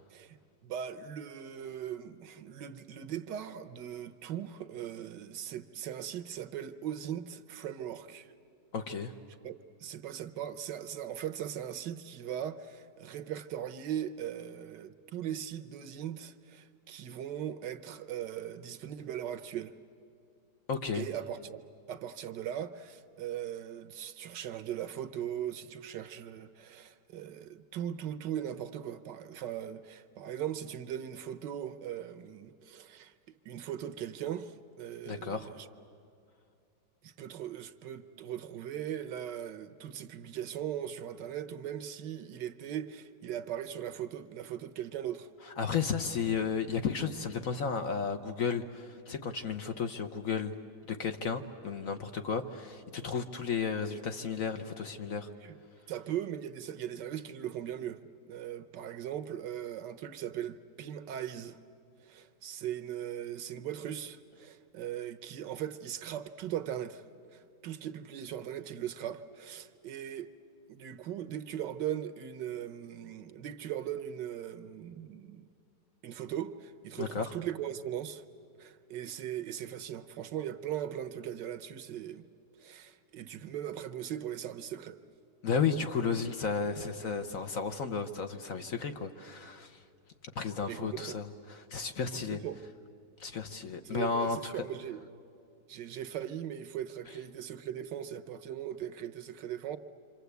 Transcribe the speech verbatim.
Bah, le, le, le départ de tout, euh, c'est c'est un site qui s'appelle OSINT Framework. Ok. C'est pas, ça te parle. C'est- ça- en fait, ça, c'est un site qui va répertorier euh, tous les sites d'OSINT qui vont être euh, disponibles à l'heure actuelle. Ok. Et à partir, à partir de là, euh, si tu recherches de la photo, si tu recherches euh, euh, tout, tout, tout et n'importe quoi. Par, enfin, par exemple, si tu me donnes une photo, euh, une photo de quelqu'un, D'accord. euh, je, je peux te, re- je peux te retrouver là, toutes ses publications sur Internet, ou même si il était, il est apparu sur la photo, la photo de quelqu'un d'autre. Après, ça, c'est, euh, il y a quelque chose, ça me fait penser à, à Google. Tu sais, quand tu mets une photo sur Google de quelqu'un, même n'importe quoi, il te trouve tous les résultats similaires, les photos similaires. Ça peut, mais il y a des, il y a des services qui le font bien mieux. Euh, par exemple, euh, un truc qui s'appelle Pim Eyes. C'est une, c'est une boîte russe euh, qui, en fait, ils scrapent tout Internet. Tout ce qui est publié sur Internet, ils le scrapent. Et du coup, dès que tu leur donnes une, euh, dès que tu leur donnes une, euh, une photo, ils te retrouvent D'accord. toutes les correspondances. Et c'est, et c'est fascinant. Franchement, il y a plein, plein de trucs à dire là-dessus. C'est, et tu peux même après bosser pour les services secrets. Bah oui, du coup, l'osile, ça, ça, ça, ça, ça ressemble à un truc de service secret, quoi. La prise Mais d'infos, tout complètement. ça. C'est super stylé. Complètement. Super stylé. Mais C'est bah, en c'est tout cas, sûr. Moi, j'ai j'ai- j'ai failli, mais il faut être accrédité secret défense. Et à partir du moment où tu es accrédité secret défense,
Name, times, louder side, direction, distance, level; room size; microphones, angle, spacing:
voice 1, 0.6-8.3 9.4-19.7 20.9-21.6 21.9-33.1 33.4-35.7 37.0-45.3 55.4-55.6 55.9-61.6 62.0-67.0 67.3-70.3 70.7-75.5 76.0-78.2 78.6-82.3 82.6-85.0 90.6-91.2 92.1-92.6 93.6-95.1 95.7-99.8, right 10 dB, 75° right, 1.4 m, -39 dB
voice 2, 8.7-9.1 20.7-21.0 35.1-35.5 45.6-50.5 50.9-55.3 77.0-77.2 85.4-89.8 90.3-92.4 93.2-94.5, left 5 dB, 55° left, 1.2 m, -33 dB
27.0 x 26.0 x 8.1 m
omnidirectional pair, 2.0 m